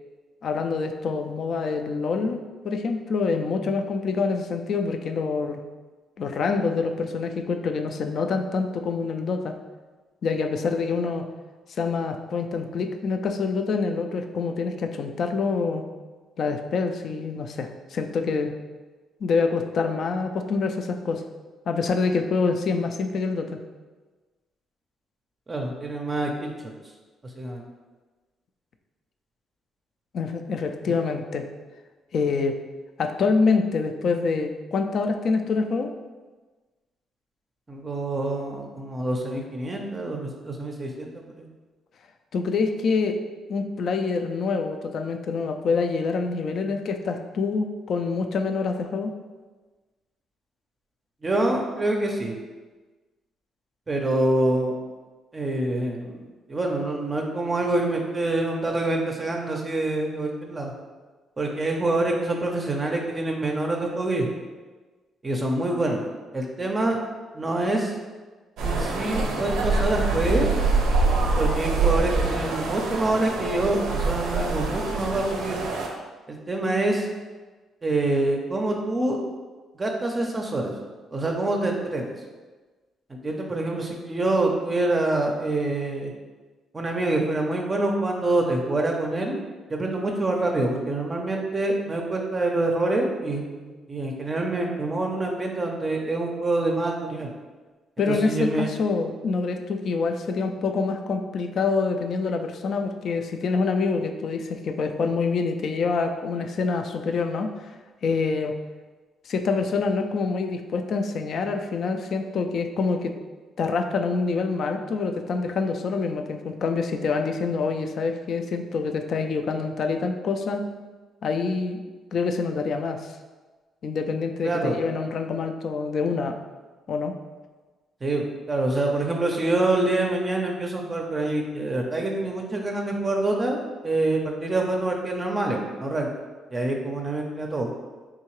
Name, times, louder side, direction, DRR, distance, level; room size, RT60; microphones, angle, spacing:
voice 1, 0.4-5.6 6.2-9.5 10.2-11.3 11.7-15.9 16.4-18.5 19.2-21.2 21.7-23.6 30.1-31.4 32.1-32.6 33.0-35.9 42.3-43.2 43.5-49.1 98.0-107.5 108.0-108.6 109.3-113.1 113.6-120.6 121.2-121.8 122.1-123.1 123.8-126.4 126.9-127.1, left 4 dB, 60° left, 6 dB, 0.3 m, -26 dB
voice 2, 25.5-26.7 27.4-27.6 30.9-31.0 37.7-41.5 51.2-52.3 53.9-54.7 55.3-60.7 61.4-64.3 65.2-66.0 66.3-67.0 67.3-67.9 68.6-70.5 71.3-75.6 76.3-77.1 77.8-79.2 79.8-80.7 81.1-82.1 83.1-86.1 86.7-89.4 89.7-97.3 98.1-98.7 124.4-124.8 128.0-136.1 136.5-137.7, right 2 dB, 30° right, 1 dB, 0.5 m, -26 dB
sound 1, 68.6-75.9, right 3 dB, 85° right, 0.5 m, -25 dB
3.6 x 2.7 x 3.0 m, 1.3 s
cardioid pair, 90°, 0 cm